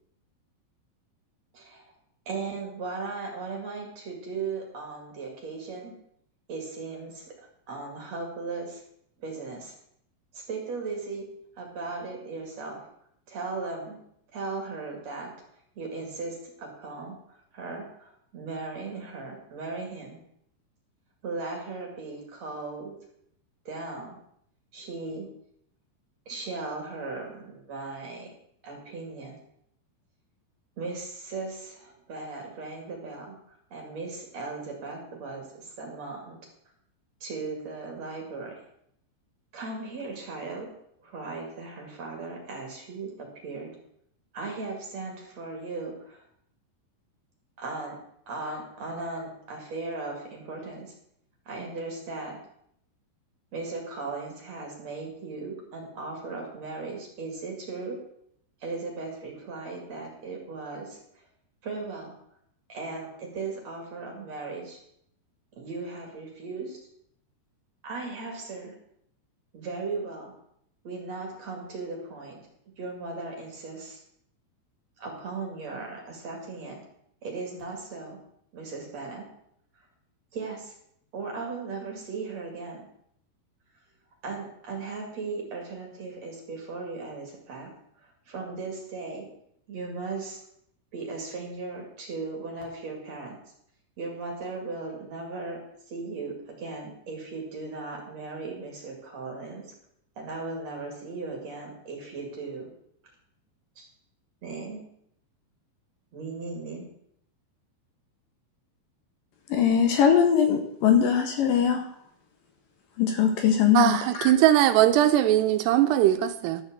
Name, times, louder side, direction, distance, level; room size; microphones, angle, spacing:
voice 1, 1.5-1.9 2.3-5.9 6.5-8.8 9.2-9.7 10.3-11.3 11.6-12.8 13.3-14.0 14.3-15.3 15.8-17.2 17.5-20.2 21.2-22.9 23.6-24.2 24.7-25.3 26.3-28.3 28.6-29.4 30.8-33.4 33.7-36.4 37.2-38.6 39.5-40.7 41.0-43.1 43.4-43.7 44.3-46.2 47.6-48.0 48.3-50.9 51.5-52.4 53.5-58.0 58.6-61.0 61.6-62.1 62.7-64.8 65.5-66.8 67.8-68.8 69.5-70.3 70.8-72.4 72.8-74.0 75.0-76.8 77.2-78.2 78.5-79.3 80.3-80.7 81.1-82.9 84.2-87.7 88.0-89.3 89.7-90.4 90.9-93.4 94.0-95.6 95.9-99.7 100.2-102.7 103.8-103.9 104.4-104.8 106.1-106.9, right 3 dB, 45° right, 2.9 m, -37 dB
voice 2, 109.5-111.9 113.0-114.3, left 8 dB, 70° left, 2.2 m, -21 dB
voice 3, 113.7-116.6, right 12 dB, 80° right, 2.8 m, -20 dB
12.0 x 6.3 x 7.5 m
omnidirectional pair, 5.0 m